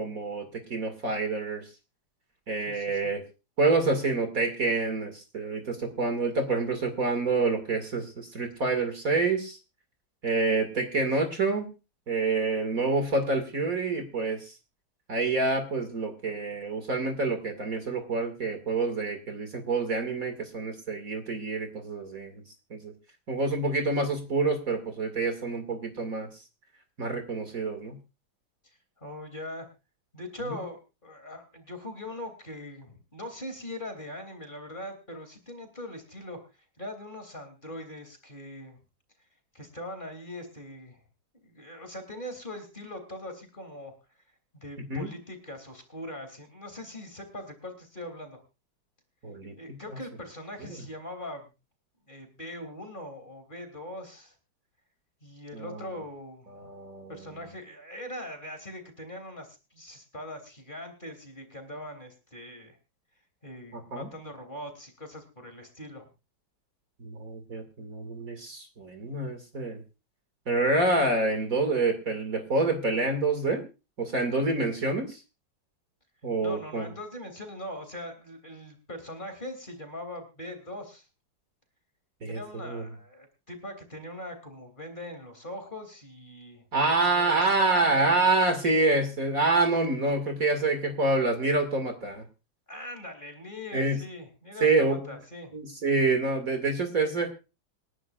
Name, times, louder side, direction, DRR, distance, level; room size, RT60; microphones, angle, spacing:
voice 1, 0.0-1.6 2.5-3.2 3.6-9.6 10.2-11.7 12.1-14.5 15.1-22.3 22.7-22.9 23.3-26.3 27.0-28.0 30.5-30.6 44.9-45.1 49.2-49.8 55.5-55.8 56.5-57.1 63.7-64.1 67.0-69.8 70.5-73.6 74.0-75.2 76.2-76.9 82.2-82.8 86.7-92.2 93.7-94.0 94.6-95.1 95.5-97.3, right 3 dB, 45° right, 6 dB, 2.6 m, -27 dB
voice 2, 2.6-3.1 28.6-29.7 30.1-36.4 36.8-38.8 39.5-41.0 41.4-43.9 44.5-48.4 49.6-51.4 52.1-54.3 55.2-56.7 57.1-62.8 63.4-66.1 76.4-81.1 82.3-86.6 87.0-88.2 92.7-95.6, left 1 dB, 25° left, 5 dB, 3.1 m, -41 dB
27.5 x 11.0 x 2.5 m, 0.30 s
omnidirectional pair, 2.1 m